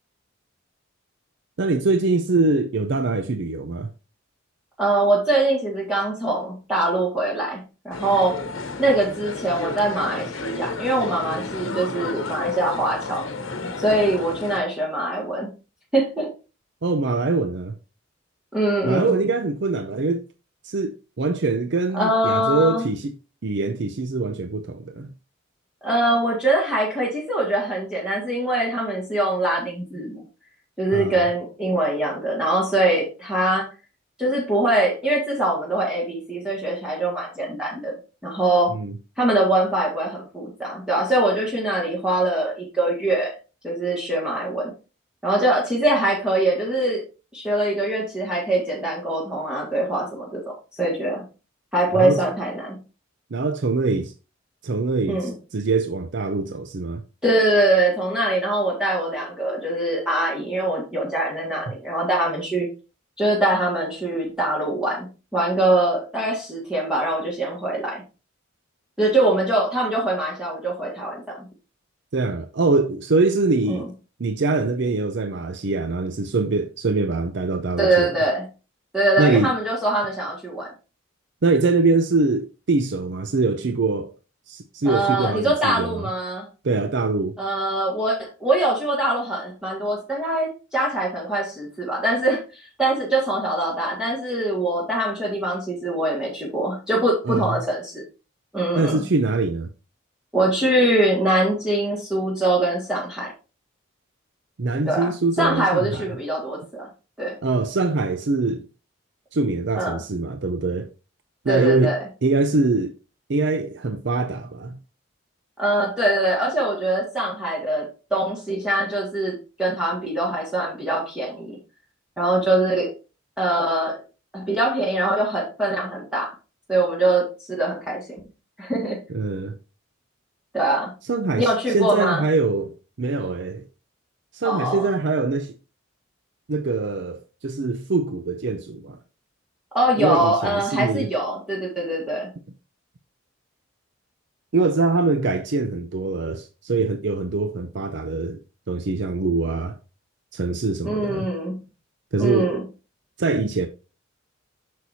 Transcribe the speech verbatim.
那你最近是有到哪里去旅游吗？呃，我最近其实刚从大陆回来，然后那个之前我在马来西亚，因为我妈妈是就是马来西亚华侨，所以我去那里学马来文。哦，马来文啊，马来嗯嗯文应该很困难吧？因为是完全跟亚洲体呃系语言体系是完全不同的。呃，我觉得还可以。其实我觉得很简单，是因为他们是用拉丁字母，就是啊，跟英文一样的，然后所以它就是不会，因为至少我们都会 A B C，所以学起来就蛮简单的。然后嗯，他们的文法也不会很复杂，对吧、所以我就去那里花了一个月，就是学马来文，然后就其实也还可以，就是学了一个月，其实还可以简单沟通啊、对话什么这种，所以觉得还不然后会算太难。然后从那里从那里嗯。直接往大陆走是吗？对对对对，从那里，然后我带我两个就是阿姨，因为我有家人在那里，然后带他们去，就是带他们去大陆玩，玩个大概十天吧，然后我就先回来，就就我们就他们就回马来西亚，我就回台湾这样子。这样哦，所以是你嗯，你家人那边也有在马来西亚，然后你是顺便顺便把他们带到大陆对去玩。对对对对对，因为他那你们就说他们想要去玩。那你在那边是地熟吗？是有去过是是有去过呃，好几你说大陆次的吗？吗？对啊，大陆呃，我我有去过大陆很蛮多次，大概加起来可能快十次吧。但是但是就从小到大，但是我带他们去的地方，其实我也没去过，就不不同的啊，城市。那你是嗯，去哪里呢？我去南京、苏州跟上海，南京、对啊，苏州跟上海我是去过上海。比较多次啊。对，哦，上海是著名的大城嗯，市嘛，对不对？那对因为对对。应该是应该很发达吧？呃，对对对，而且我觉得上海的东西现在就是跟台湾比都还算比较便宜，然后就是呃比较便宜，然后又很分量很大，所以我们就吃的很开心。呃，对啊，上海你有去现在还过吗？有没有？哎，上海现在哦还有那些那个就是复古的建筑嘛？哦有，因为以前呃还是是有，对对对对对。因为我知道他们改建很多了，所以很有很多很发达的东西，像路啊、城市什么的。嗯可是，嗯，在以前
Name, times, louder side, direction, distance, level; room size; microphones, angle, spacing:
voice 1, 1.6-3.9 16.8-17.7 18.8-20.3 20.6-23.1 23.4-25.1 30.9-31.1 38.7-38.9 51.9-52.2 53.3-54.1 54.6-57.0 72.1-73.9 74.2-78.1 79.2-79.5 81.4-84.1 84.5-86.0 86.6-87.4 97.2-97.6 98.8-99.7 104.6-106.1 107.4-108.7 109.3-110.9 111.4-111.9 112.2-112.9 113.3-114.8 129.1-129.5 131.1-132.7 133.0-133.6 134.3-135.5 136.5-139.0 140.0-141.1 144.5-148.4 148.7-149.8 150.3-151.3 152.1-152.6 153.2-153.7, right 3 dB, 60° right, 0.6 m, -23 dB
voice 2, 4.8-8.4 8.8-13.3 13.8-15.5 15.9-16.3 18.5-19.1 21.9-22.8 25.8-30.2 30.8-33.7 34.2-37.9 38.2-38.8 39.2-43.3 43.6-44.7 45.2-47.0 47.3-51.2 51.7-52.8 55.1-55.3 57.2-62.7 63.2-68.0 69.0-71.5 73.7-73.8 77.8-78.5 78.9-80.7 84.8-86.5 87.4-98.0 98.5-99.0 100.3-103.3 104.9-106.9 107.2-107.4 109.8-110.0 111.5-112.0 115.6-121.6 122.2-122.9 123.4-124.0 124.3-126.3 126.7-127.2 127.6-128.1 128.6-129.0 130.5-130.9 131.4-132.2 134.4-134.8 139.7-142.3 150.8-151.6 152.2-152.6, right 1 dB, 5° right, 1.8 m, -23 dB
sound 1, 7.9-14.6, left 3 dB, 75° left, 1.0 m, -31 dB
8.2 x 6.5 x 2.7 m
head